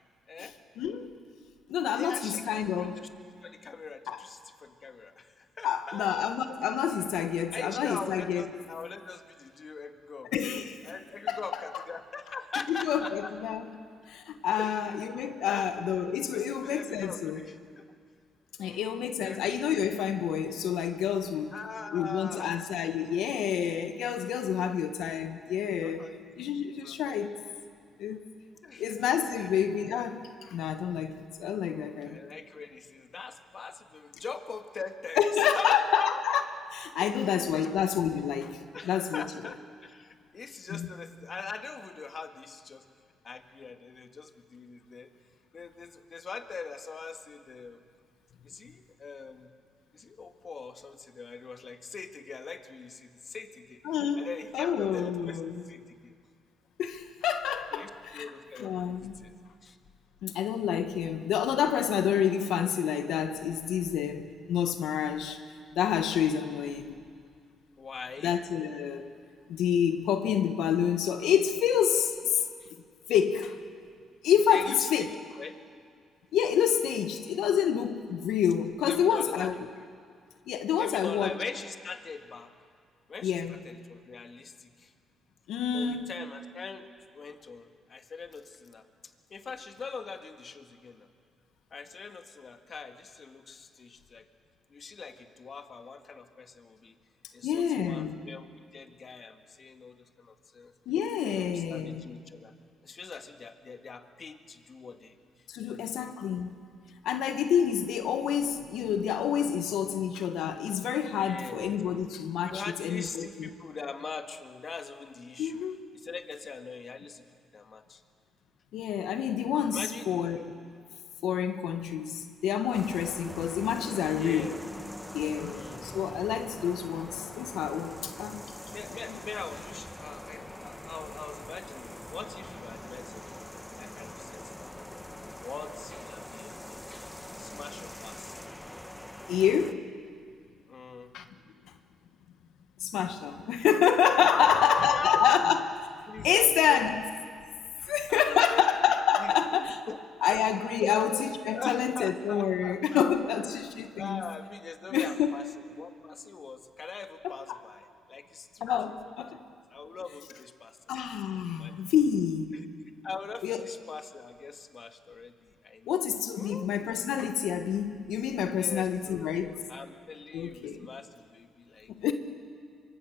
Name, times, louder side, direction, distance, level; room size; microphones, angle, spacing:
voice 1, 0.8-1.1 1.7-3.1 4.1-4.2 5.6-8.4 10.3-10.8 11.3-11.4 12.7-13.7 14.1-17.4 18.6-21.6 21.9-27.3 28.0-28.2 28.8-32.2 35.2-36.4 36.7-39.2 40.7-40.9 53.8-54.2 54.5-55.6 56.8-58.3 58.6-59.3 60.2-65.4 65.7-66.9 68.2-69.1 69.5-72.4 73.1-73.6 74.2-75.1 76.3-79.5 80.5-81.3 83.2-83.6 85.5-86.2 97.4-98.2 100.9-102.0 105.5-106.6 107.0-113.5 115.4-115.8 118.7-120.5 121.2-124.5 125.1-125.5 125.8-128.7 129.0-129.2 139.3-139.8 141.1-141.3 142.8-145.6 146.2-147.0 147.8-149.8 150.2-154.2 154.9-155.3 157.2-157.6 158.6-159.4 160.9-162.6 163.4-163.7 165.9-169.6 170.3-170.9 171.9-172.1, left 8 dB, 80° left, 1.3 m, -28 dB
voice 2, 1.9-6.4 7.5-13.3 14.6-15.1 15.4-15.7 16.3-17.9 18.6-19.4 21.5-22.6 24.3-24.7 25.8-26.2 26.8-27.1 28.6-29.0 29.4-29.5 31.6-35.2 35.5-36.1 37.0-37.7 38.7-42.8 43.2-45.1 45.5-47.8 48.4-49.5 49.9-53.8 54.2-55.4 55.6-56.1 57.7-59.3 59.6-59.8 67.8-68.4 72.6-72.7 74.5-75.6 78.9-79.8 80.8-82.5 83.1-84.9 85.7-86.9 87.1-91.1 91.7-94.3 94.7-97.0 97.3-98.5 98.7-100.7 101.2-102.5 102.8-105.2 105.7-106.1 111.1-111.7 112.4-115.6 115.9-117.3 117.5-118.0 119.5-120.1 120.3-120.4 123.9-124.6 125.3-125.9 128.7-133.3 133.7-134.5 135.4-137.0 137.4-138.3 140.7-141.2 144.3-145.4 146.1-146.8 147.8-148.6 149.2-150.0 150.3-150.4 150.8-153.0 153.5-153.6 153.9-155.4 155.8-158.7 159.7-160.8 161.5-161.7 162.5-162.7 163.0-165.3 165.6-166.0 166.3-166.7 168.5-171.9, left 5 dB, 45° left, 1.7 m, -41 dB
sound 1, 122.7-139.7, left 1 dB, 10° left, 1.2 m, -44 dB
24.0 x 24.0 x 6.5 m
cardioid pair, 90°, 0 cm